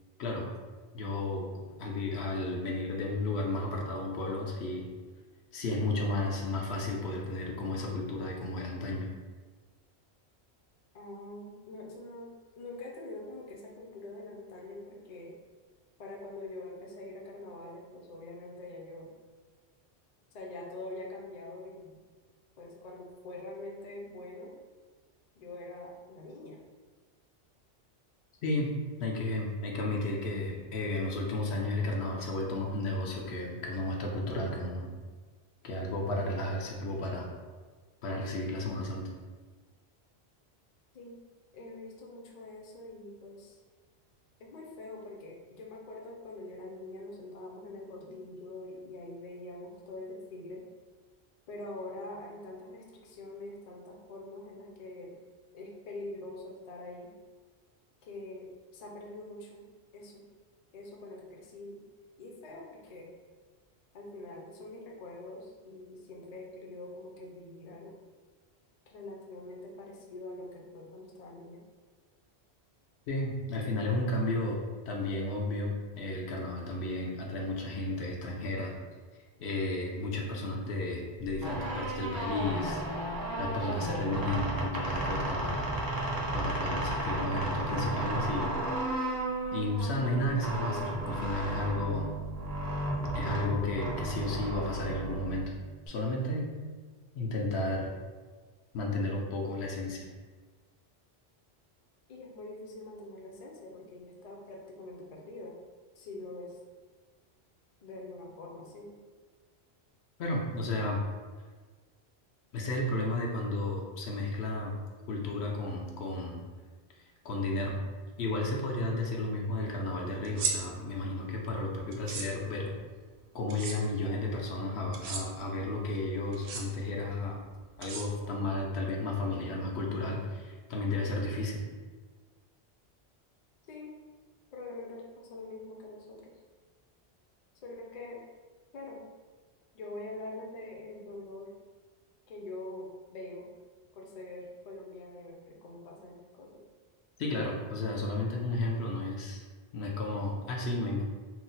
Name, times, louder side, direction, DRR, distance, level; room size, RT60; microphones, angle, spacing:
voice 1, 0.9-4.9 5.5-9.1 28.4-28.7 29.0-34.9 35.6-37.3 38.0-39.1 73.1-74.6 74.9-78.8 79.4-82.8 83.4-85.7 86.3-88.5 89.5-92.1 93.1-95.5 95.9-96.5 97.1-97.9 98.7-100.1 110.2-111.0 112.5-114.7 115.1-116.5 117.2-117.8 118.2-122.7 123.3-127.4 127.8-131.6 147.2-149.4 149.7-151.0, left 2 dB, 80° left, -1 dB, 0.9 m, -33 dB
voice 2, 10.9-15.4 16.0-19.1 20.3-21.9 22.6-24.5 25.4-26.6 40.9-41.2 41.5-43.6 44.4-50.7 51.5-55.3 55.5-57.1 58.0-58.5 58.7-59.6 59.9-60.2 60.7-61.8 62.2-63.1 63.9-67.9 68.9-71.6 102.1-105.6 106.0-106.6 107.8-108.9 133.7-133.9 134.5-136.3 137.6-138.2 138.7-139.0 139.7-141.5 142.3-143.5 143.9-146.6, left 2 dB, 50° left, -1 dB, 0.5 m, -44 dB
sound 1, 81.3-95.9, right 1 dB, 30° right, 0.4 m, -34 dB
sound 2, 120.2-120.6 121.9-122.3 123.5-123.8 124.9-125.2 126.3-126.6 127.8-128.4, right 4 dB, 75° right, 0.8 m, -34 dB
2.8 x 2.0 x 3.8 m, 1.4 s
omnidirectional pair, 1.1 m